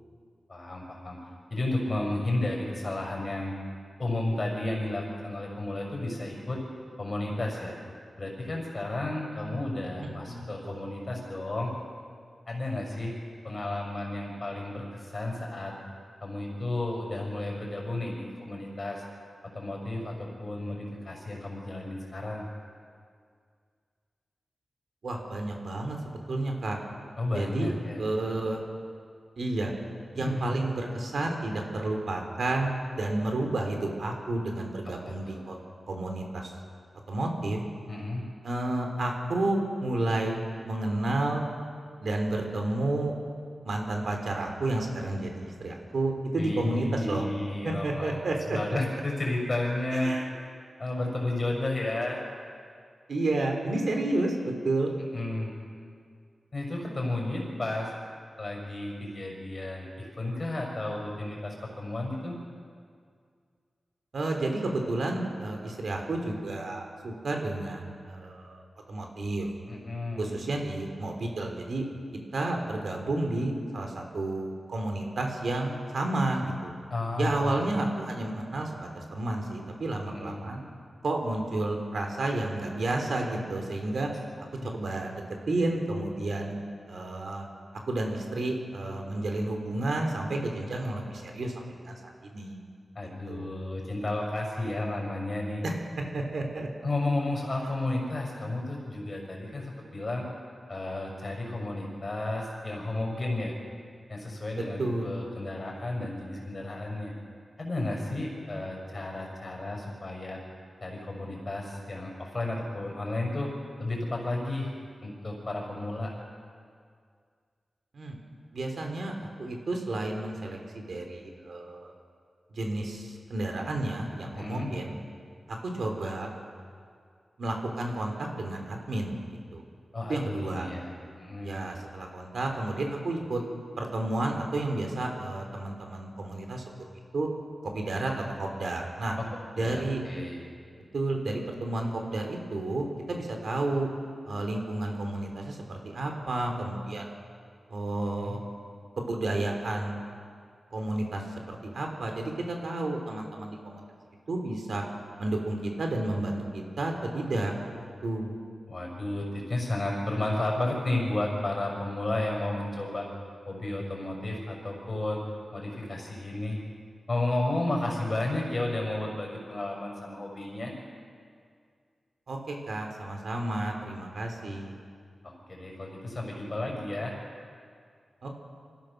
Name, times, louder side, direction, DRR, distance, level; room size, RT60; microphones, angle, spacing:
voice 1, 0.5-1.2 1.5-3.5 4.0-6.6 7.0-7.8 8.2-11.7 12.5-13.1 13.4-15.7 16.2-19.0 19.5-22.5 27.2-28.0 30.2-30.5 35.1-35.4 37.9-38.2 46.4-48.2 48.5-50.2 50.8-52.2 55.1-55.5 56.5-57.9 58.4-62.4 69.7-70.3 76.9-77.6 80.1-80.3 84.6-84.7 92.9-95.6 96.8-100.3 100.7-103.6 104.1-107.1 107.6-110.4 110.8-113.5 113.8-114.7 115.0-116.1 124.3-124.7 129.9-131.6 139.6-140.4 148.2-148.4 158.7-163.1 163.5-165.2 165.5-166.6 167.1-170.7 175.2-177.1, left 2 dB, 35° left, -1 dB, 5.7 m, -32 dB
voice 2, 10.2-10.8 25.0-26.8 27.3-27.7 28.0-28.6 29.4-29.7 30.1-35.5 35.9-36.5 37.1-37.6 38.4-41.5 42.0-43.1 43.6-47.3 47.6-48.6 50.0-50.2 53.1-54.9 64.1-68.6 68.9-69.5 70.2-71.8 72.3-76.7 77.2-80.6 81.0-84.1 84.6-86.6 86.9-87.5 87.9-92.6 93.3-93.5 95.6-95.7 96.1-96.7 104.5-105.0 117.9-118.1 118.5-121.9 122.5-124.9 125.5-126.3 127.4-129.2 129.5-129.6 130.1-130.7 131.4-133.4 133.8-136.6 137.1-137.3 137.6-139.1 139.5-140.0 140.9-143.9 144.3-147.1 147.7-148.4 149.0-150.0 150.7-153.9 154.3-154.8 155.2-157.5 158.0-158.3 172.3-174.7 178.2-178.3, right 2 dB, 70° right, 3 dB, 3.3 m, -31 dB
26.0 x 15.5 x 6.6 m, 2.1 s
wide cardioid pair, 125°, 0 cm